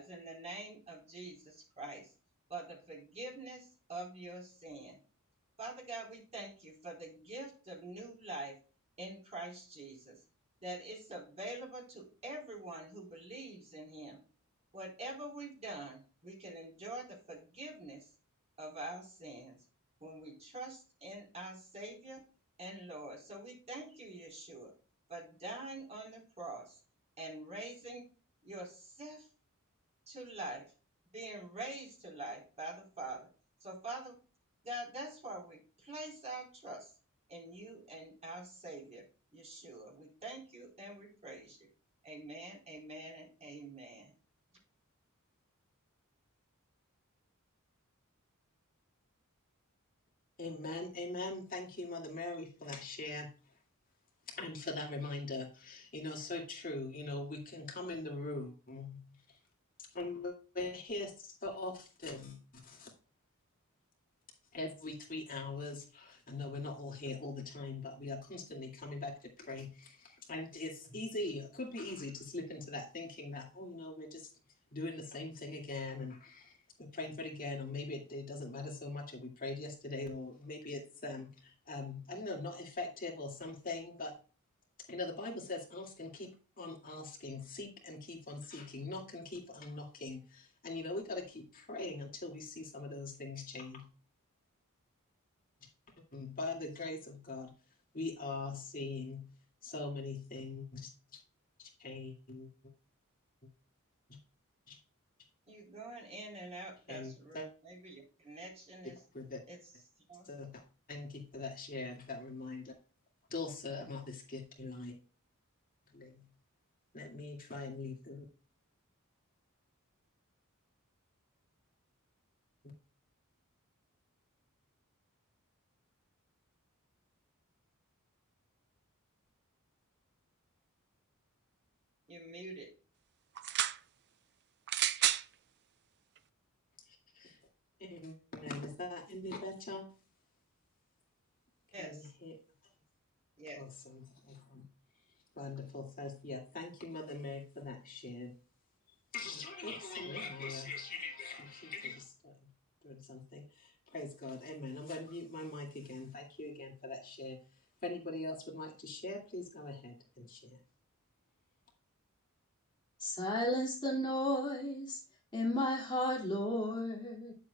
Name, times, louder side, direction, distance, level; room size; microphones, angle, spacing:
voice 1, 0.0-2.1 2.5-5.0 5.6-8.6 9.0-10.2 10.6-14.2 14.7-18.1 18.6-19.7 20.0-22.2 22.6-24.7 25.1-26.8 27.2-28.1 28.4-29.3 30.1-30.7 31.1-33.3 33.6-34.2 34.6-36.9 37.3-39.0 39.3-41.7 42.0-44.1 105.5-109.0 109.5-109.7 110.1-110.3 132.1-132.7 141.7-142.1 143.4-143.6, right 2 dB, 30° right, 3.9 m, -46 dB
voice 2, 50.4-53.3 54.3-59.2 59.9-62.9 64.5-74.3 74.7-84.1 84.9-86.3 86.6-93.9 96.1-97.5 97.9-99.3 99.6-101.2 101.6-102.5 104.1-104.2 104.7-104.8 106.9-107.5 109.1-109.4 110.3-110.6 110.9-112.7 113.3-114.9 115.9-116.2 116.9-118.2 136.9-137.4 137.8-139.9 141.8-142.4 143.6-144.7 145.4-148.3 149.1-152.5 152.8-157.4 157.8-160.6, left 3 dB, 40° left, 2.1 m, -42 dB
sound 1, 133.3-133.8 134.7-135.3 136.2-136.3, right 12 dB, 50° right, 0.4 m, -31 dB
voice 3, 163.0-165.0 165.3-167.3, left 1 dB, 20° left, 2.2 m, -34 dB
10.0 x 7.5 x 2.2 m
head